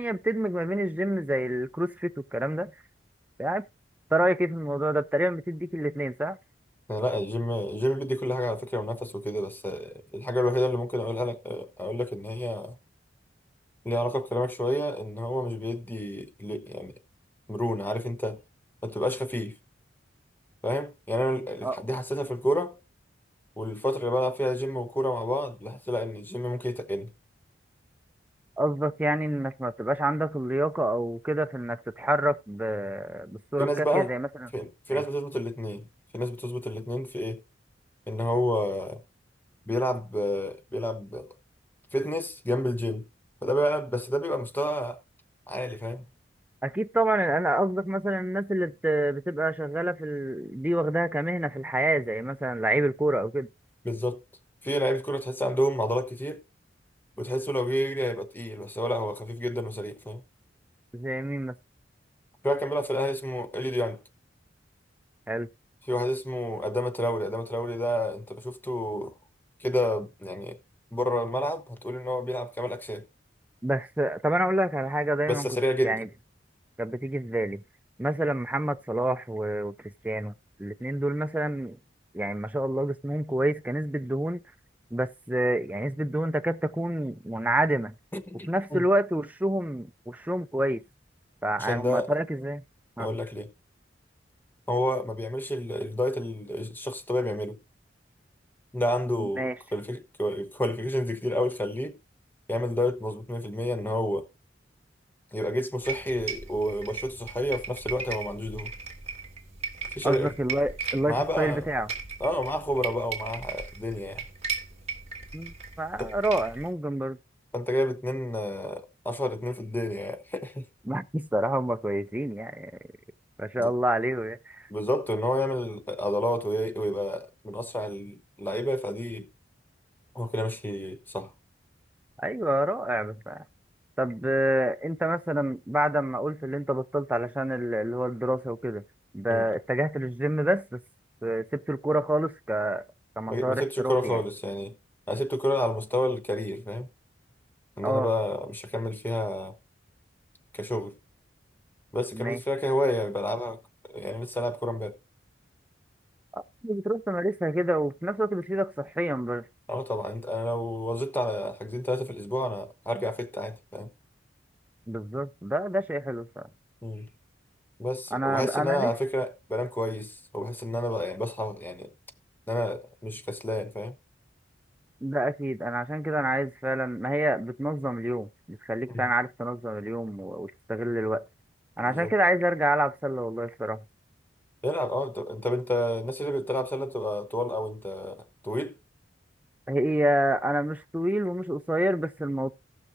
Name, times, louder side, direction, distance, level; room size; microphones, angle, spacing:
voice 1, 0.0-2.7 3.4-3.6 4.1-6.4 21.6-21.8 28.6-34.3 34.9-35.0 46.6-53.5 60.9-61.5 65.3-65.5 73.6-75.5 75.8-76.1 76.8-77.6 78.0-80.3 80.6-81.8 82.1-84.4 84.9-87.9 88.5-90.8 91.4-92.6 93.0-93.1 99.1-99.6 110.0-111.9 115.3-117.2 120.9-122.7 123.4-124.7 132.2-133.4 134.0-138.8 139.1-140.8 141.2-142.8 143.2-144.2 147.8-148.1 152.1-152.4 156.3-159.5 164.9-166.5 168.1-168.9 175.0-181.2 181.8-183.8 189.7-192.5, right 1 dB, 10° right, 0.5 m, -28 dB
voice 2, 6.9-12.8 13.8-16.9 17.5-18.4 18.8-19.5 20.6-22.8 23.6-27.1 33.6-34.1 34.5-35.9 36.1-37.4 38.1-39.0 39.7-41.3 41.9-43.0 43.4-45.0 45.5-46.0 53.8-54.2 54.6-56.4 57.2-60.2 62.4-64.0 65.9-69.1 69.6-70.6 70.9-73.0 75.3-76.0 88.1-88.8 91.6-92.1 93.0-93.5 94.7-97.6 98.7-102.0 102.5-104.3 105.3-108.7 109.9-110.3 111.1-111.7 112.2-114.2 116.0-116.1 117.5-120.6 123.6-123.7 124.7-129.3 130.1-131.3 139.3-139.5 143.3-144.7 145.1-146.9 147.8-149.5 150.5-150.9 151.9-153.6 153.9-154.9 159.7-163.9 166.8-167.1 167.8-171.9 172.5-173.9 178.9-179.1 181.8-182.1 184.6-188.7, left 1 dB, 10° left, 1.0 m, -29 dB
sound 1, 105.8-116.7, right 5 dB, 35° right, 2.7 m, -37 dB
18.0 x 6.1 x 2.6 m
head